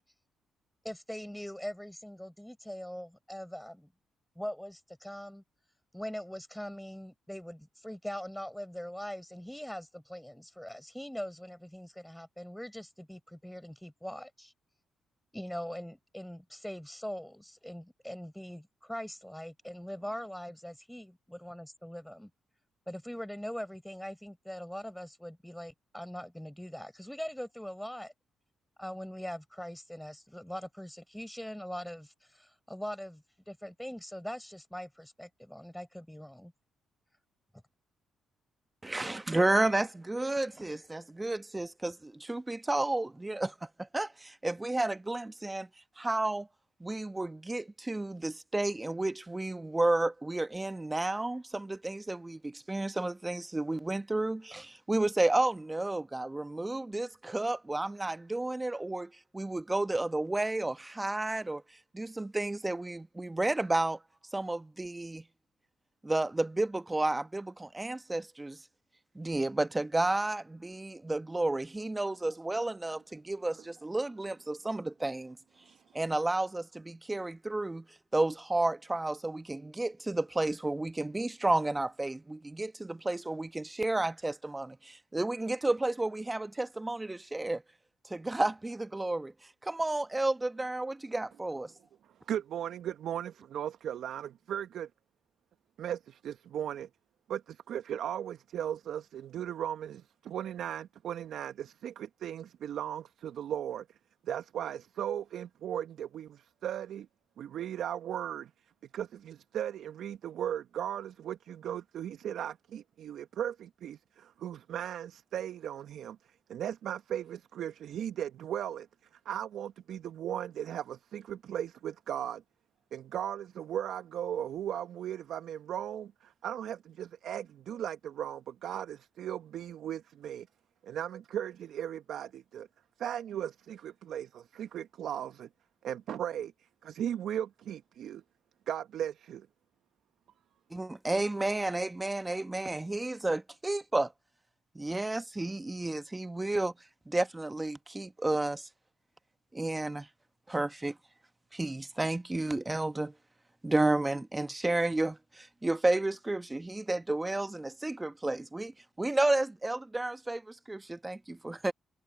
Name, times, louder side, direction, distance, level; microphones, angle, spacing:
voice 1, 0.8-3.9 4.4-5.4 5.9-14.5 15.3-22.3 22.9-28.1 28.8-36.5, equal, 5° left, 5.5 m, -42 dB
voice 2, 38.8-45.7 46.0-46.5 46.8-61.6 61.9-64.0 64.3-65.2 66.0-68.6 69.1-75.4 75.9-77.8 78.1-87.6 88.0-89.3 89.6-91.7 140.7-144.1 144.7-146.7 147.1-148.7 149.5-150.1 150.5-151.0 151.5-153.1 153.6-161.7, right 2 dB, 20° right, 1.4 m, -31 dB
voice 3, 92.3-94.9 95.8-96.9 97.3-103.8 104.2-107.1 107.4-108.5 108.9-116.2 116.5-118.9 119.2-122.4 122.9-130.5 130.8-132.7 133.0-135.5 135.8-136.5 136.8-138.2 138.7-139.5, right 10 dB, 70° right, 1.3 m, -37 dB
hypercardioid pair, 45°, 0 cm